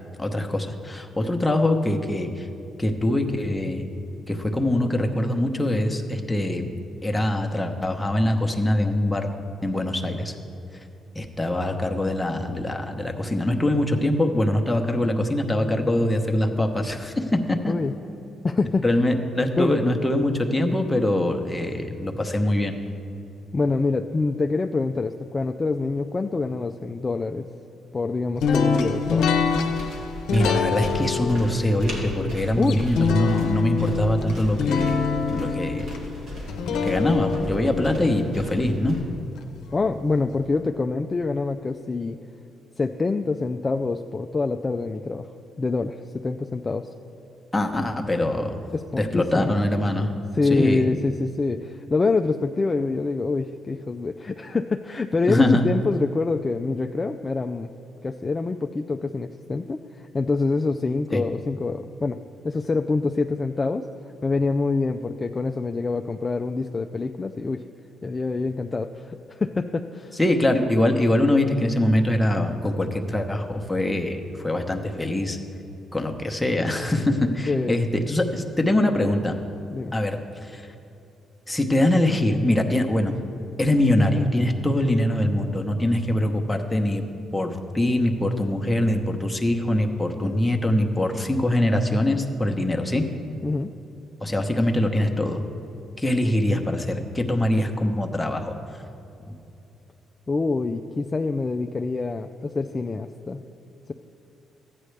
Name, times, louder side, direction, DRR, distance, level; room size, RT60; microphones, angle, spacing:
voice 1, 0.2-2.5 2.8-3.8 4.3-6.7 7.0-9.3 9.6-10.4 11.1-17.7 18.8-22.8 30.3-35.8 36.7-39.0 47.5-48.6 49.0-50.1 50.5-50.8 55.3-55.7 61.1-61.2 70.2-75.4 75.9-79.3 79.9-80.7 81.5-83.2 83.6-87.0 87.3-93.0 94.2-95.4 96.0-98.5 99.2-99.4, left 1 dB, 10° left, 2 dB, 0.9 m, -23 dB
voice 2, 17.7-18.0 18.4-18.9 19.6-19.8 23.5-27.5 27.9-29.3 32.6-32.9 39.7-42.2 42.8-45.3 45.6-46.9 48.7-49.5 50.3-57.7 58.0-62.2 62.4-63.9 64.2-67.6 68.0-70.2 77.5-77.8 79.7-80.0 93.4-93.7 100.3-103.4, left 3 dB, 30° left, 4 dB, 0.3 m, -26 dB
sound 1, 28.4-39.5, left 5 dB, 85° left, 0.7 m, -26 dB
sound 2, 29.0-39.0, equal, 75° right, 2.3 m, -37 dB
14.0 x 9.2 x 3.3 m, 2.7 s
cardioid pair, 90°, 0 cm